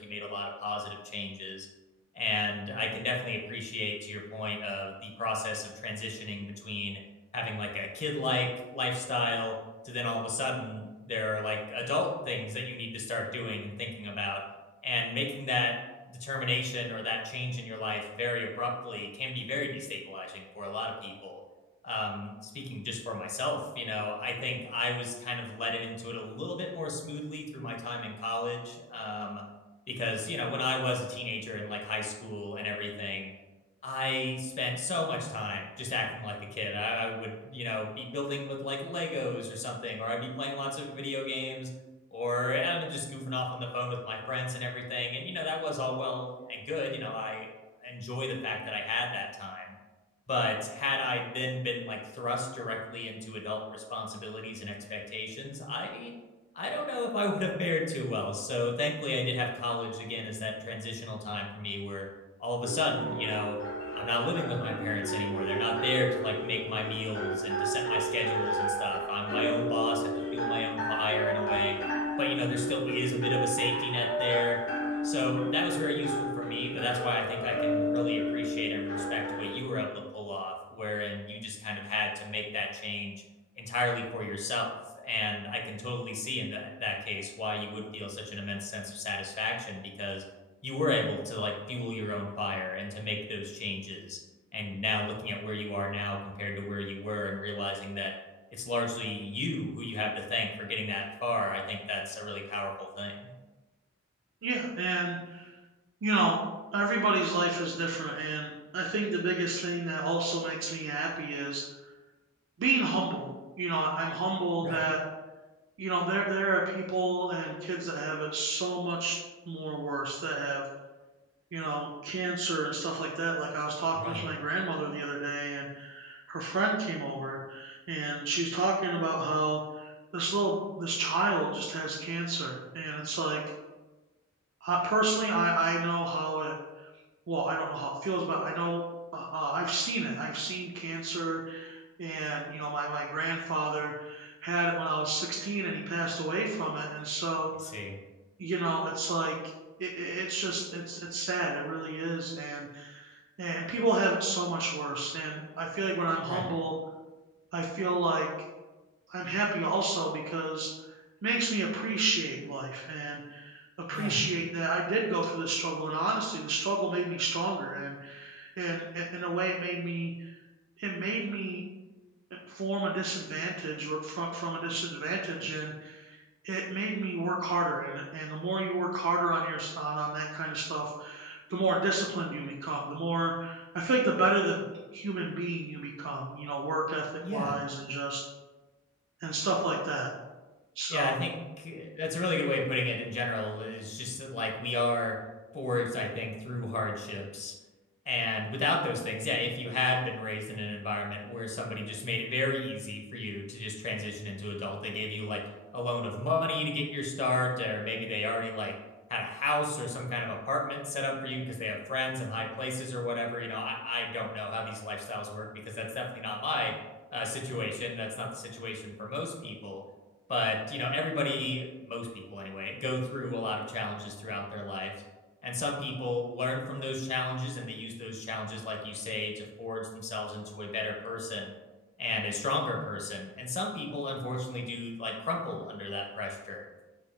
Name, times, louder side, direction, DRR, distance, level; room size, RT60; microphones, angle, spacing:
voice 1, 0.0-1.7 2.1-7.0 7.3-9.5 9.8-14.4 14.8-15.7 16.0-21.4 21.8-29.4 29.9-33.3 33.8-41.7 42.1-47.5 47.8-49.8 50.3-56.1 56.5-62.1 62.4-63.6 63.9-71.8 72.2-74.6 75.0-83.2 83.6-84.7 85.0-90.2 90.6-94.2 94.5-98.1 98.5-103.3 114.6-114.8 124.0-124.3 147.6-147.9 156.3-156.4 163.9-164.2 187.2-187.6 190.9-195.2 195.5-197.5 198.1-205.4 205.7-208.7 209.1-216.7 217.1-219.8 220.3-224.9 225.4-231.5 232.0-236.6, left 2 dB, 35° left, 1 dB, 0.6 m, -33 dB
Slow music box, 62.6-79.6, equal, 90° left, 0.9 m, -32 dB
voice 2, 104.4-105.5 106.0-106.4 106.7-111.9 112.6-113.3 113.6-115.0 115.8-119.2 119.5-120.6 121.5-133.4 134.6-136.9 137.3-138.8 139.1-147.5 148.4-149.4 149.8-156.7 157.5-158.3 159.1-161.0 161.2-170.4 170.8-171.6 172.3-184.6 184.9-188.2 189.2-190.1 190.8-191.2, right 3 dB, 65° right, -1 dB, 0.4 m, -31 dB
4.5 x 2.6 x 3.2 m, 1.1 s
head